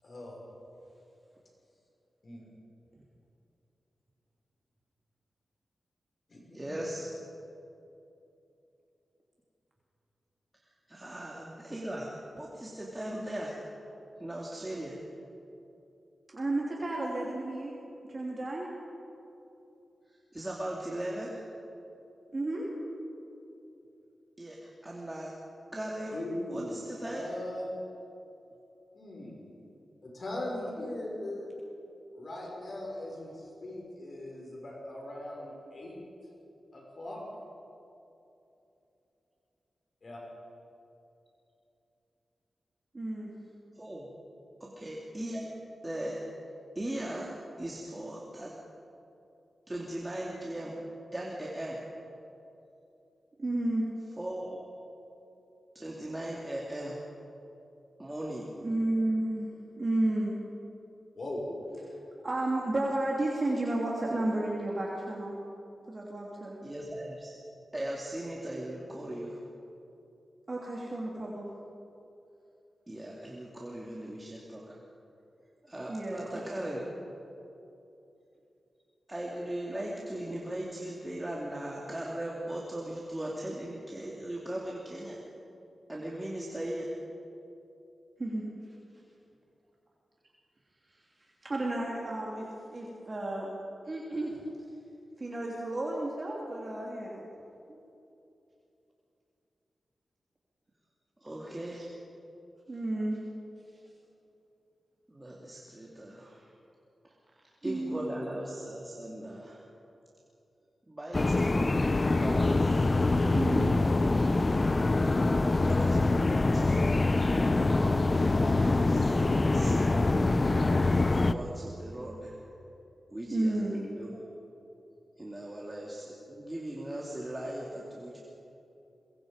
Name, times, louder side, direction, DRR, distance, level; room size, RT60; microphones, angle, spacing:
voice 1, 0.0-0.4 2.2-2.4 6.3-6.8 26.1-27.6 28.9-29.5 30.0-31.5 32.1-36.0 36.7-37.2 40.0-40.2 61.1-61.5, left 1 dB, 50° left, -2 dB, 5.8 m, -39 dB
voice 2, 6.5-7.1 10.6-13.6 14.2-15.0 20.0-21.4 24.4-25.3 25.7-26.2 26.5-27.2 43.7-44.1 44.6-45.5 45.8-46.2 46.7-48.5 49.7-50.8 51.1-51.8 54.2-54.7 55.7-57.0 58.0-58.5 66.6-67.3 67.7-69.4 72.9-74.8 75.6-76.9 79.1-85.2 85.9-86.9 101.2-101.9 105.1-106.5 107.0-107.1 107.6-109.6 110.9-111.8 112.2-112.6 115.5-116.9 118.2-122.3 123.1-124.3 125.2-128.2, right 1 dB, 15° right, -3 dB, 2.5 m, -39 dB
voice 3, 16.3-17.7 18.1-18.7 22.3-22.7 42.9-43.3 53.4-53.8 58.6-59.5 59.8-60.3 62.2-65.4 65.9-66.5 70.5-71.5 75.9-76.9 88.2-88.4 91.5-92.5 92.7-93.5 93.8-94.4 95.2-97.2 97.7-97.8 102.7-103.2 107.6-108.2 113.3-113.8 123.3-123.7, right 1 dB, 35° right, -4 dB, 3.1 m, -32 dB
sound 1, 111.1-121.3, left 2 dB, 30° left, 0.7 m, -25 dB
23.5 x 22.5 x 5.2 m, 2.8 s
wide cardioid pair, 105°, 0 cm